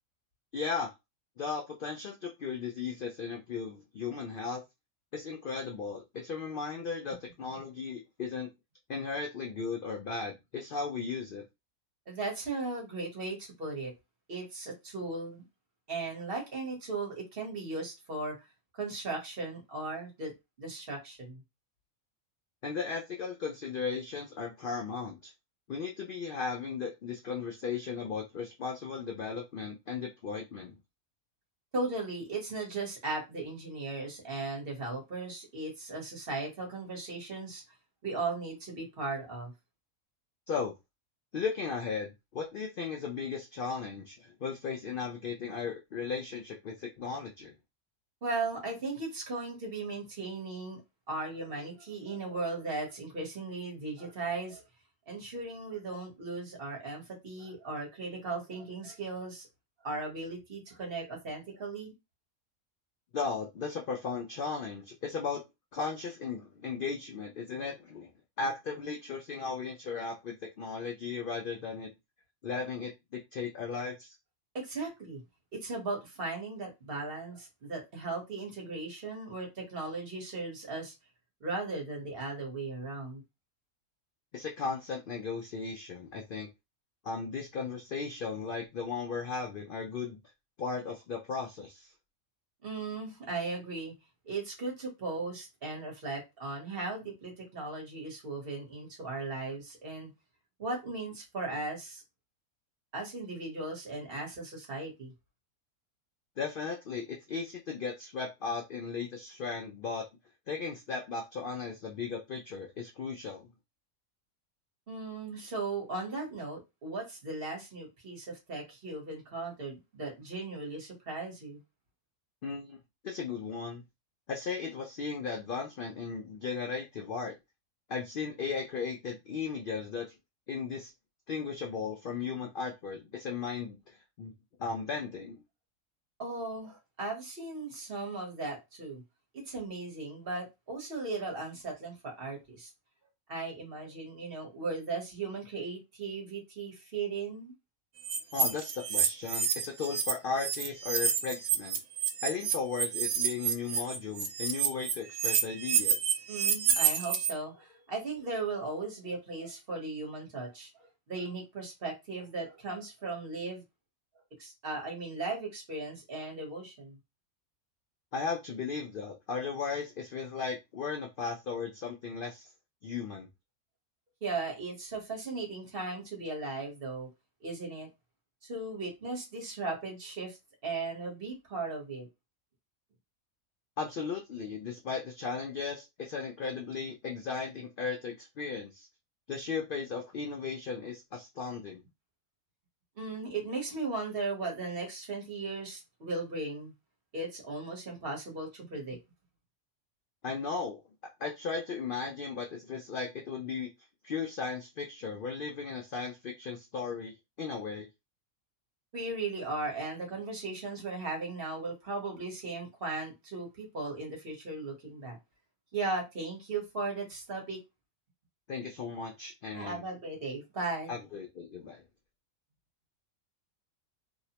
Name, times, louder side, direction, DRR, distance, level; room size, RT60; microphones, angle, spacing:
voice 1, 0.5-0.9 1.4-4.6 5.1-8.5 8.9-11.4 22.6-25.3 25.7-30.8 40.5-40.7 41.3-47.5 63.1-65.4 65.7-68.1 68.4-71.9 72.4-74.1 84.3-86.5 87.0-90.2 90.6-91.9 106.4-110.0 110.5-113.5 122.4-123.8 124.3-127.4 127.9-130.1 130.5-130.9 131.3-134.3 134.6-135.4 148.3-151.8 152.2-156.2 168.1-172.5 172.8-173.3 183.8-188.9 189.3-191.8 200.2-200.8 201.2-203.7 204.0-207.9 218.5-219.8 220.9-221.8, left 5 dB, 80° left, 1 dB, 0.4 m, -36 dB
voice 2, 12.1-13.9 14.3-15.4 15.9-18.3 18.7-20.3 20.6-21.4 31.7-37.6 38.0-39.5 48.2-50.8 51.1-54.6 55.1-59.5 59.8-61.9 74.5-75.2 75.5-80.9 81.4-83.2 92.6-93.9 94.2-100.1 100.6-102.0 102.9-105.1 114.9-121.6 136.2-139.0 139.3-142.7 143.3-147.5 156.3-163.6 164.4-167.0 174.2-177.1 177.4-177.9 178.4-180.4 180.6-182.1 193.0-196.7 197.1-199.0 208.9-215.2 215.7-217.6 219.5-220.9, right 3 dB, 45° right, 0 dB, 1.1 m, -37 dB
sound 1, 148.0-150.1 150.4-157.3, right 7 dB, 85° right, 1.1 m, -28 dB
2.7 x 2.0 x 2.8 m, 0.22 s
omnidirectional pair, 1.5 m